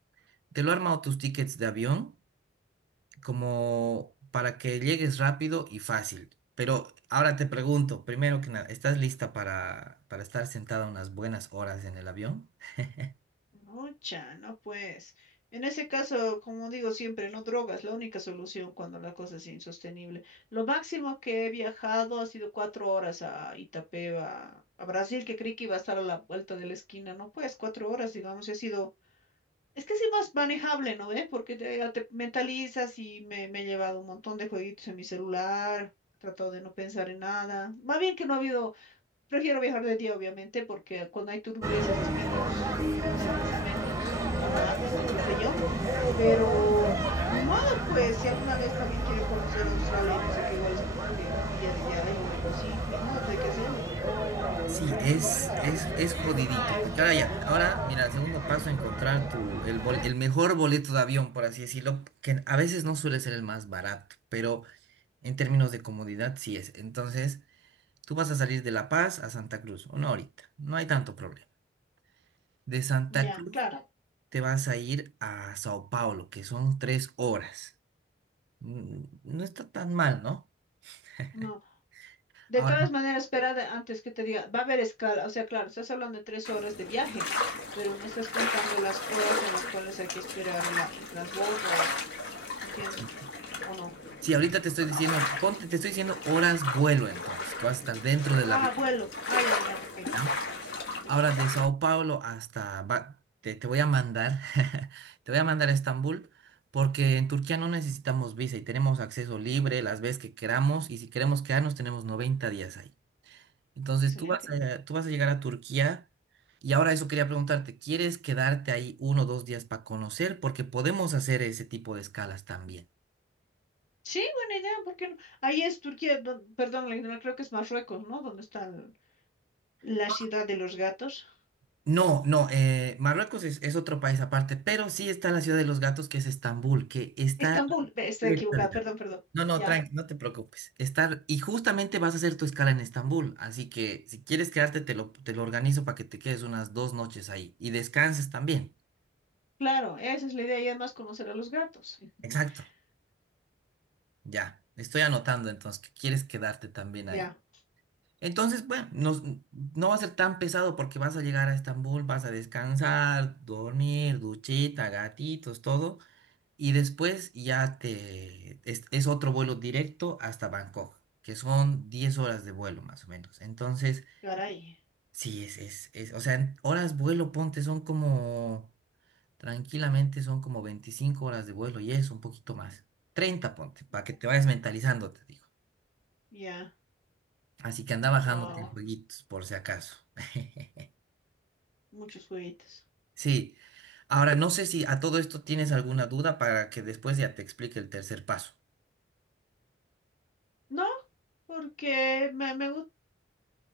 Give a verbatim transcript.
Te lo he armado tus tickets de avión como para que llegues rápido y fácil. Pero ahora te pregunto, primero que nada, ¿estás lista para, para estar sentada unas buenas horas en el avión? Mucha, no pues. En ese caso, como digo siempre, no drogas, la única solución cuando la cosa es insostenible. Lo máximo que he viajado ha sido cuatro horas a Itapeva, a Brasil, que creí que iba a estar a la vuelta de la esquina. No pues, cuatro horas, digamos, y ha sido. Es que sí más manejable, ¿no? ¿Eh? Porque te, ya te mentalizas y me, me he llevado un montón de jueguitos en mi celular, trato de no pensar en nada. Más bien que no ha habido. Prefiero viajar de día, obviamente, porque cuando hay turbulencias es menos, es menos dramático, qué sé yo. Pero, ni modo, pues, si alguna vez también quiere conocer Australia, no sé qué, igual es como que ya de viaje o algo así, ni modo, hay que hacerlo. Sí, es, es, es jodidito. Porque ahora ya, ahora, mira, el segundo paso, encontrar tu, el, bol- el mejor boleto de avión, por así decirlo, que a veces no suele ser el más barato, pero en términos de comodidad sí es. Entonces, tú vas a salir de La Paz a Santa Cruz, una horita, no hay tanto problema. De Santa Ya, Cruz claro. te vas a ir a Sao Paulo, que son tres horas. Mm, No está tan mal, ¿no? No. De Ahora, todas maneras, espera de- antes que te diga, va a haber escala, o sea, claro, estás hablando de tres horas de viaje, pero no estás contando las horas en las cuales hay que esperar en la- el transbordo, ¿entiendes? ¿O no? sí, ahorita te estoy diciendo, ponte, te estoy diciendo horas vuelo entonces, que vas a estar dentro del Ah, avión. vuelo. Ah, ya, ya, ok. ¿Ya? Ahora de Sao Paulo hasta, va- te, te voy a mandar, te voy a mandar a Estambul, porque en Turquía no necesitamos visa y tenemos acceso libre las veces que queramos y si queremos quedarnos tenemos noventa días ahí. Entonces tú vas Excelente. a, tú vas a llegar a Turquía y ahora eso quería preguntarte, ¿quieres quedarte ahí uno o dos días para conocer? Porque podemos hacer ese tipo de escalas también. Sí, buena idea, ¿por qué no? Ahí es Turquía, do- perdón, la ignoré, creo que es Marruecos, ¿no? Donde está el- la ciudad de los gatos. No, no, eh, Marruecos es, es otro país aparte, pero sí está la ciudad de los gatos que es Estambul, que está... Estambul, ve, estoy equivocada, perdón, perdón. No, no, Ya. tranqui, no te preocupes. Estar, y justamente vas a hacer tu escala en Estambul, así que si quieres quedarte te lo, te lo organizo para que te quedes unas dos noches ahí y descanses también. Claro, esa es la idea y además conocer a los gatos. Exacto, ya. Estoy anotando entonces que quieres quedarte también ahí. Ya. Entonces, bueno, nos- no va a ser tan pesado porque vas a llegar a Estambul, vas a descansar, dormir, duchita, gatitos, todo. Y después ya te... Es, es otro vuelo directo hasta Bangkok, que son diez horas de vuelo más o menos. Entonces, Caray. sí, es, es, es, o sea, en horas vuelo, ponte, son como, tranquilamente son como veinticinco horas de vuelo y eso, un poquito más. Treinta ponte, para que te vayas mentalizando, te digo. Ya. Así que anda bajándote Wow. jueguitos, por si acaso. Muchos jueguitos. Sí, ahora no sé si a todo esto tienes alguna duda para que después ya te explique el tercer paso. No, porque me, me gusta.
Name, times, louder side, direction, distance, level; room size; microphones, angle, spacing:
voice 1, 0.5-2.1 3.2-6.3 6.6-13.1 44.5-44.6 54.7-64.0 64.3-64.8 65.2-67.4 68.1-70.3 70.6-71.4 72.7-73.6 74.3-77.7 78.6-80.4 80.9-81.5 82.0-82.9 93.0-93.1 94.2-98.7 100.1-100.4 101.1-103.1 103.4-106.3 106.7-112.9 113.3-113.4 113.8-116.0 116.6-122.8 130.1-130.2 131.9-137.6 138.2-138.7 139.3-148.7 152.2-152.7 154.3-157.2 158.2-166.0 166.6-170.9 171.2-174.0 175.2-178.7 179.4-182.8 183.2-185.1 187.6-190.9 193.2-198.5, right 6 dB, 65° right, 0.3 m, -29 dB
voice 2, 13.5-15.1 15.5-24.5 24.8-28.9 29.9-35.9 36.2-38.9 39.3-42.7 43.0-45.8 46.2-46.9 47.3-53.8 73.1-73.8 81.3-81.6 82.5-87.3 87.8-91.9 92.6-93.0 93.6-93.9 98.5-100.1 114.1-114.4 124.0-128.9 129.8-131.3 137.4-139.2 139.6-139.7 149.6-152.0 157.1-157.3 174.2-174.7 186.3-186.7 188.3-188.7 191.9-192.8 200.7-201.0 201.5-202.8, left 1 dB, 45° left, 1.3 m, -32 dB
Side Show, 41.6-60.1, right 2 dB, 20° right, 0.6 m, -31 dB
sound 1, 86.4-101.7, left 3 dB, 85° left, 1.3 m, -34 dB
5.2 x 3.3 x 2.3 m
head